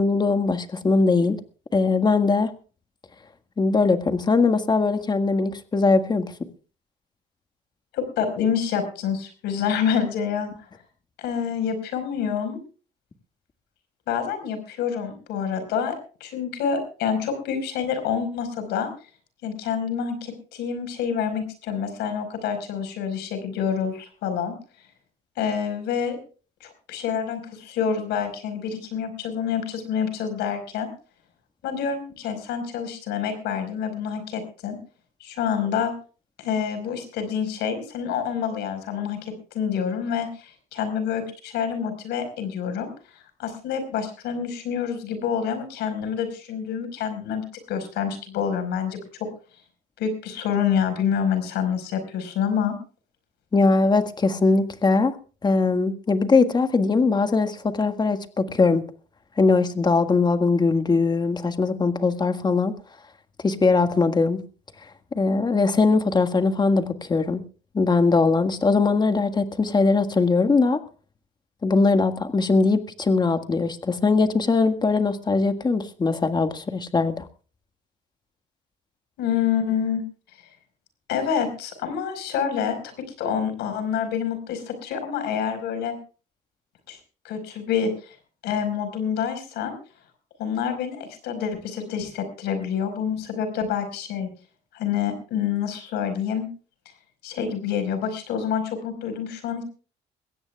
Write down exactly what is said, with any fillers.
sorumluluğum, başkasının değil. Ee, ben de hani böyle yapıyorum. Sen de mesela böyle kendine minik sürprizler yapıyor musun? Çok tatlıymış yaptığın sürprizler bence ya. Eee, yapıyor muyum? Bazen yapıyorum bu arada. Çünkü, yani, çok büyük şeyler olmasa da, yani, kendime hak ettiğim şeyi vermek istiyorum. Mesela, hani, o kadar çalışıyoruz, işe gidiyoruz falan, eee, ve çok bir şeylerden kısıyoruz belki, hani, birikim yapacağız, onu yapacağız, bunu yapacağız derken. Ama diyorum ki sen çalıştın, emek verdin ve bunu hak ettin. Şu anda, eee, bu istediğin şey senin olmalı yani sen bunu hak ettin diyorum ve kendimi böyle küçük şeylerle motive ediyorum. Aslında hep başkalarını düşünüyoruz gibi oluyor ama kendimi de düşündüğümü kendime bir tık göstermiş gibi oluyorum. Bence bu çok büyük bir sorun ya. Bilmiyorum, hani, sen nasıl yapıyorsun ama. Ya evet kesinlikle. Em, ya bir de itiraf edeyim bazen eski fotoğrafları açıp bakıyorum. Hani o işte dalgın dalgın güldüğüm, saçma sapan pozlar falan. Hiçbir yere atmadığım. Ee, ve senin fotoğraflarına falan da bakıyorum. Bende olan. İşte o zamanlar dert ettiğim şeyleri hatırlıyorum da bunları da atlatmışım deyip içim rahatlıyor işte. Sen geçmişe dönüp böyle nostalji yapıyor musun mesela bu süreçlerde? Hımm. Evet ama şöyle, tabii ki de o o anlar beni mutlu hissettiriyor ama eğer böyle kötü bir, eee, modumdaysam onlar beni ekstra depresif de hissettirebiliyor. Bunun sebebi de belki şey, hani, ımm, nasıl söyleyeyim, şey gibi geliyor, bak işte o zaman çok mutluydum, şu an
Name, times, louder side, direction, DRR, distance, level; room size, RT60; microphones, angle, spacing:
voice 1, 0.0-1.4 1.7-2.5 3.6-6.3 53.5-55.1 55.4-58.8 59.4-62.7 63.4-64.4 65.1-67.4 67.7-70.8 71.6-77.3, left 4 dB, 25° left, 8 dB, 1.7 m, -21 dB
voice 2, 7.9-10.5 11.2-12.6 14.1-18.9 19.4-24.5 25.4-26.2 26.6-30.9 31.6-34.8 35.2-35.9 36.4-49.0 50.0-52.7 79.2-80.0 81.1-85.9 86.9-87.0 87.2-88.2 88.4-89.8 90.4-94.3 94.7-96.5 97.2-99.6, left 7 dB, 85° left, 8 dB, 4.9 m, -27 dB
22.0 x 16.5 x 2.4 m, 0.37 s
cardioid pair, 110°, 17 cm